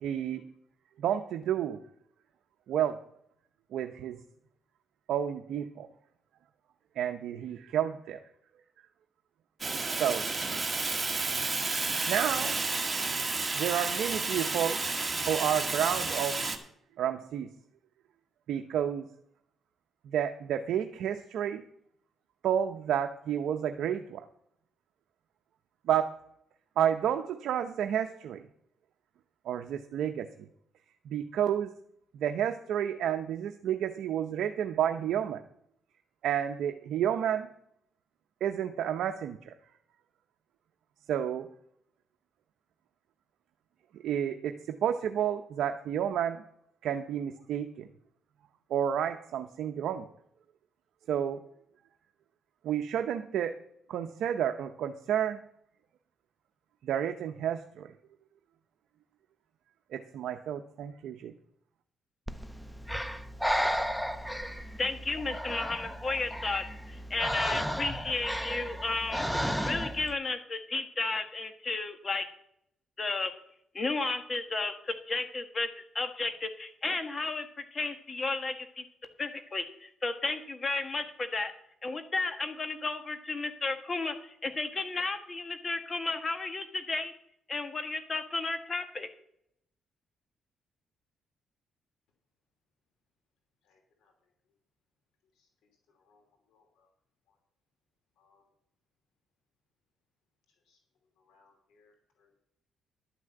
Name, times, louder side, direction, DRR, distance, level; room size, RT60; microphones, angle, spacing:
voice 1, 0.0-0.5 1.0-1.8 2.7-3.0 3.7-4.2 5.1-5.9 7.0-8.2 10.0-10.3 12.1-12.5 13.5-14.9 15.3-16.4 17.0-17.5 18.5-19.1 20.0-21.6 22.4-24.3 25.8-26.2 26.8-28.4 29.4-30.3 31.0-31.7 32.1-35.4 36.2-37.5 38.4-39.5 41.1-41.5 43.9-46.4 46.8-47.9 48.7-50.1 51.1-51.4 52.6-53.6 53.9-55.4 56.8-57.9 59.9-61.3, right 9 dB, 75° right, 6 dB, 0.7 m, -30 dB
Fire, 9.6-16.6, right 3 dB, 20° right, 1.7 m, -31 dB
Breathing, 62.3-70.1, equal, 5° left, 0.7 m, -34 dB
voice 2, 64.8-69.2 69.6-72.2 73.0-73.3 73.7-75.7 75.9-77.5 77.7-78.8 79.2-81.5 81.8-87.1 87.5-89.1, left 3 dB, 35° left, 8 dB, 1.4 m, -33 dB
voice 3, 93.6-94.1 95.4-95.5 95.9-96.9 98.2-98.4 100.7-100.8 101.2-102.4, left 4 dB, 85° left, 3 dB, 2.8 m, -68 dB
11.5 x 6.2 x 7.8 m, 0.73 s
cardioid pair, 90°, 0 cm